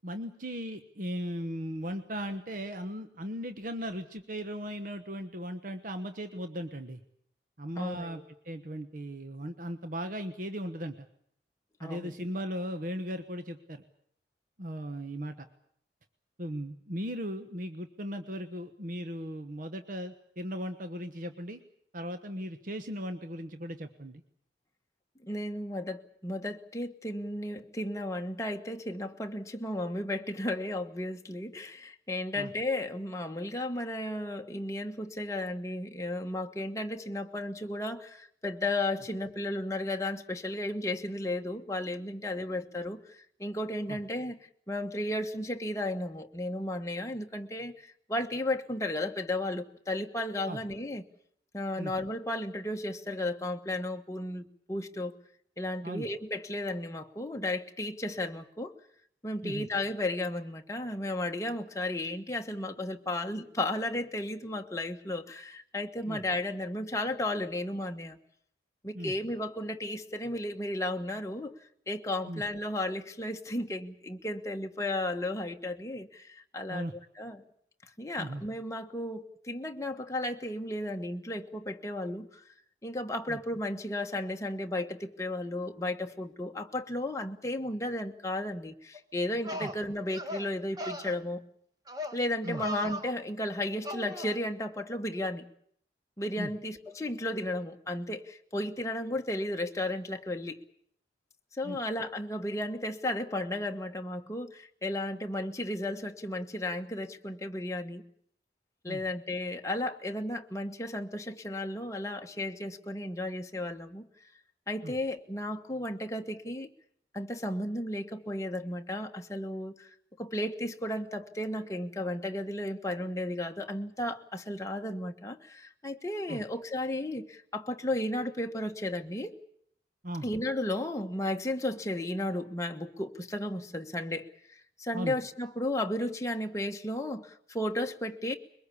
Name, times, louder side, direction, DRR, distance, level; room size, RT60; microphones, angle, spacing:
voice 1, 0.0-7.0 7.6-11.1 11.8-13.8 14.6-15.5 16.4-21.6 21.9-24.2 32.4-32.5 43.9-44.0 50.5-50.6 51.8-51.9 55.8-56.1 59.4-59.7 66.1-66.2 68.9-69.1 72.2-72.4 76.7-76.9 78.2-78.4 83.3-83.4 89.6-89.7 92.4-92.6 96.4-96.5 101.6-101.8 108.9-109.0 114.8-114.9 126.3-126.4 130.0-130.3 134.9-135.1, equal, 50° right, 8 dB, 1.2 m, -37 dB
voice 2, 7.8-8.2 11.8-12.1 25.2-51.0 51.5-55.1 55.6-58.7 59.2-68.2 68.8-71.5 71.9-77.4 78.0-82.4 82.8-91.4 92.1-95.4 96.2-100.6 101.6-108.0 108.8-114.1 114.7-116.7 117.1-129.4 130.2-138.4, left 1 dB, 20° left, 4 dB, 1.2 m, -34 dB
sound 1, 88.9-89.0 89.4-89.8 90.1-90.5 90.8-91.1 91.9-92.2 92.4-93.1 93.8-94.4, equal, 25° right, 2.1 m, -37 dB
22.5 x 20.5 x 8.5 m, 0.66 s
head